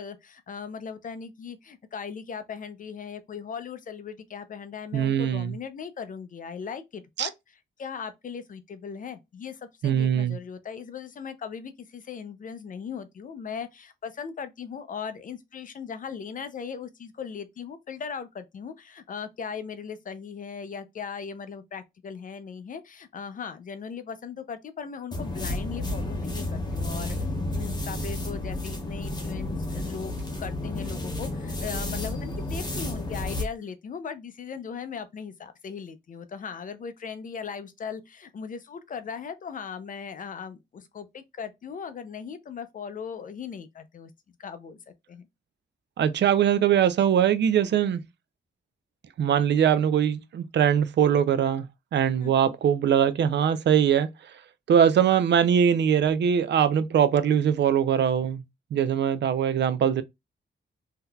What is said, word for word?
अ, मतलब होता है नहीं कि काइली क्या पहन रही है या कोई हॉलीवुड सेलिब्रिटी क्या पहन रहा है, मैं उनको हुँ, डोमिनेट नहीं करूँगी। आई लाइक इट, बट क्या आपके लिए सूटेबल है? ये सबसे देखना हुँ, ज़रूरी होता है। इस वज़ह से मैं कभी भी किसी से इन्फ्लुएंस नहीं होती हूँ। मैं पसंद करती हूँ और इंस्पिरेशन जहाँ लेना चाहिए उस चीज़ को लेती हूँ, फ़िल्टर आउट करती हूँ। अ, क्या ये मेरे लिए सही है या क्या ये मतलब प्रैक्टिकल है, नहीं है। अ, हाँ, जेन्युइनली पसंद तो करती हूँ पर मैं उनको ब्लाइंडली फॉलो नहीं करती हूँ। और इंस्टा पे तो जैसे इतने इन्फ्लुएंस लोग करते हैं लोगों को, अ, मतलब होता है ना कि देखती हूँ, उनके आइडियाज़ लेती हूँ, बट डिसीज़न जो है मैं अपने हिसाब से ही लेती हूँ। तो हाँ, अगर कोई ट्रेंडी या लाइफ़स्टाइल मुझे सूट कर रहा है तो हाँ, मैं अ अ, उसको पिक करती हूँ, अगर नहीं तो मैं फॉलो ही नहीं करती हूँ उस चीज़ का, आप बोल सकते हैं। अच्छा आपके साथ कभी ऐसा हुआ है कि जैसे मान लीजिए आपने कोई ट्रेंड फ़ॉलो करा एंड वो हुँ, हुँ। आपको लगा कि हाँ, सही है। तो ऐसा मैं मैंने ये नहीं कह रहा कि आपने प्रॉपर्ली उसे फ़ॉलो करा हो। जैसे मैं तो आपको एग्ज़ाम्पल दे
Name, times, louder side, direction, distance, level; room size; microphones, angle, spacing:
voice 1, 0.0-7.3 7.8-44.1 44.4-44.8 45.1-45.3 52.2-52.6, left 6 dB, 40° left, 0.4 m, -38 dB
voice 2, 4.9-5.5 7.2-7.3 9.8-10.4 46.0-48.0 49.2-54.1 54.7-58.4 58.7-60.0, right 8 dB, 60° right, 0.4 m, -22 dB
sound 1, 25.1-33.5, left 2 dB, 20° left, 0.8 m, -31 dB
3.7 x 2.7 x 2.3 m
wide cardioid pair, 160°, 20 cm